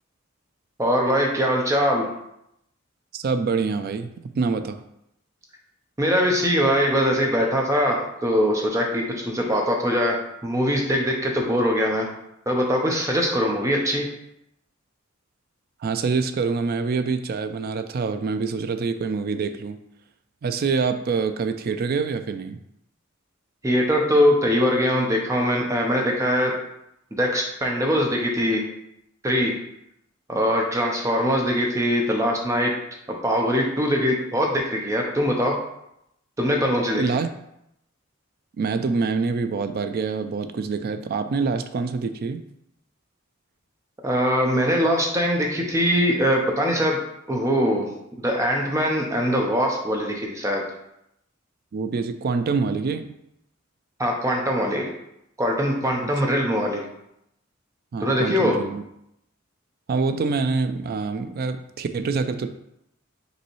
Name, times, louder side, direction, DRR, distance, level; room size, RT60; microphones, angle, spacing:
voice 1, 0.8-2.1 6.0-12.1 12.5-14.1 23.6-26.5 27.1-28.6 29.2-29.5 30.3-32.7 33.1-35.5 36.4-37.0 44.0-47.0 47.3-47.9 48.2-50.6 54.0-54.9 55.4-56.8 58.0-58.5, equal, 15° right, 0 dB, 0.7 m, -22 dB
voice 2, 3.1-4.1 4.4-4.8 15.8-19.8 20.4-22.6 37.0-37.3 38.6-42.4 51.7-53.1 56.0-56.1 57.9-58.8 59.9-62.5, right 4 dB, 50° right, 9 dB, 0.3 m, -25 dB
5.3 x 3.1 x 3.1 m, 0.80 s
head